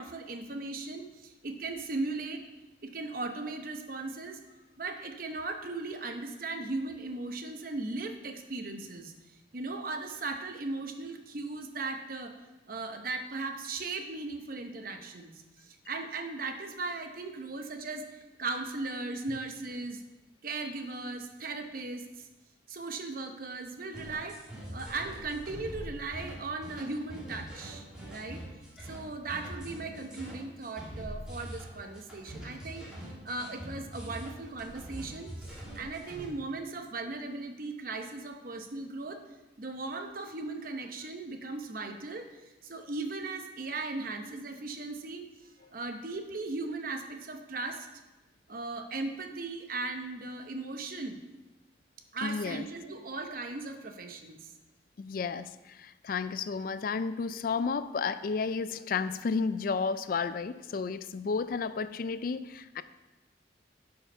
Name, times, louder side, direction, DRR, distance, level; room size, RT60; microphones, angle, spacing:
voice 1, 0.0-2.4 2.8-4.4 4.8-9.1 9.5-12.3 12.7-15.3 15.6-20.0 20.4-22.3 22.7-24.4 24.7-28.4 28.8-32.9 33.2-39.2 39.6-42.3 42.6-45.3 45.7-47.9 48.5-51.2 52.1-54.5, right 3 dB, 50° right, 5 dB, 0.9 m, -37 dB
sound 1, 23.9-36.3, right 1 dB, 5° right, 2.6 m, -43 dB
voice 2, 52.2-52.7 55.0-62.8, left 5 dB, 50° left, 13 dB, 0.3 m, -32 dB
8.2 x 5.8 x 5.5 m, 1.1 s
head